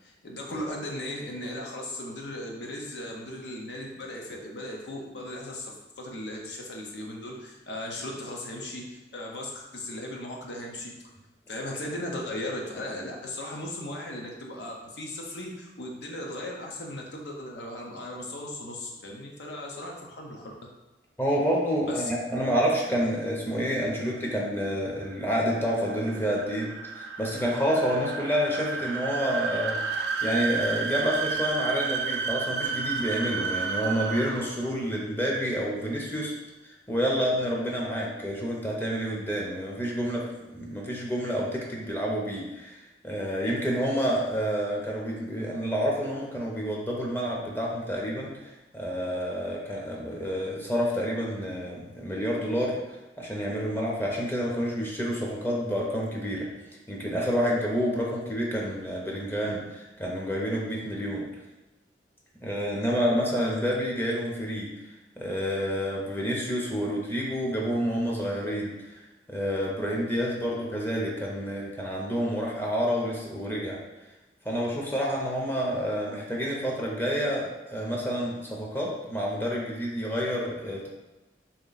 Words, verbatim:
ده كله ادى ان ايه، ان لا خلاص مدير بيريز مدير النادي بدا يفوق، بدا يفوق بدا يحصل الصفقات اللي انت شايفها اللي في اليومين دول. آه شيلوتي خلاص هيمشي، آه فاسكيز اللعيب المعاق ده هيمشي، فاهم؟ هتلاقي الدنيا اتغيرت. لا الصراحه موسم واحد انك تبقى فيه صفري والدنيا تتغير احسن من انك تفضل على على مستوى نص نص، فاهمني؟ فانا صراحه فرحان بالحوار ده. هو برضه بس انا أنا ما اعرفش كان اسمه ايه انشيلوتي، كان آه، العقد بتاعه فاضل له فيها قد ايه. بس كان خلاص، هو الناس كلها شافت ان هو آه، يعني آه، جاب اخر شويه مع ريال مدريد، خلاص ما فيش جديد بيعمله. يعني هما بيرموا السرور لمبابي او فينيسيوس، ويلا يا ابني ربنا معاك، شوف انت هتعمل ايه قدام. ما فيش جمله ما فيش جمله او تكتيك بيلعبوا بيه. آه، يمكن هما آه، كانوا بي... انا اللي اعرفه ان هما كانوا بيوضبوا الملعب بتاعهم تقريبا. آه، كان آه، صرف تقريبا آه، مليار دولار عشان يعملوا الملعب، فعشان كده ما كانوش بيشتروا صفقات بارقام كبيره. يمكن اخر واحد جابوه برقم كبير كان آه، بلينجهام، كانوا جايبينه ب مية مليون. آه، انما مثلا مبابي جاي لهم فري، آه، فينيسيوس ورودريجو جابوهم وهم صغيرين. آه، ابراهيم دياز برضو كذلك، كان كان عندهم وراح اعاره ولس- ورجع. فانا بشوف صراحه ان هم آه، محتاجين الفتره الجايه آه، مثلا صفقات مع مدرب جديد يغير آه،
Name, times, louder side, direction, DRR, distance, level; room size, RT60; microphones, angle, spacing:
voice 1, 0.0-10.9 11.5-20.5 21.9-22.1 59.4-59.6, left 1 dB, 75° left, 0 dB, 0.7 m, -37 dB
voice 2, 21.2-26.7 26.9-36.3 36.6-56.5 56.9-61.3 62.4-64.7 65.2-69.0 69.3-73.8 74.4-80.9, equal, 10° left, -3 dB, 0.6 m, -29 dB
sound 1, 24.0-34.7, right 5 dB, 70° right, 0.4 m, -32 dB
3.1 x 2.9 x 3.9 m, 1.1 s
head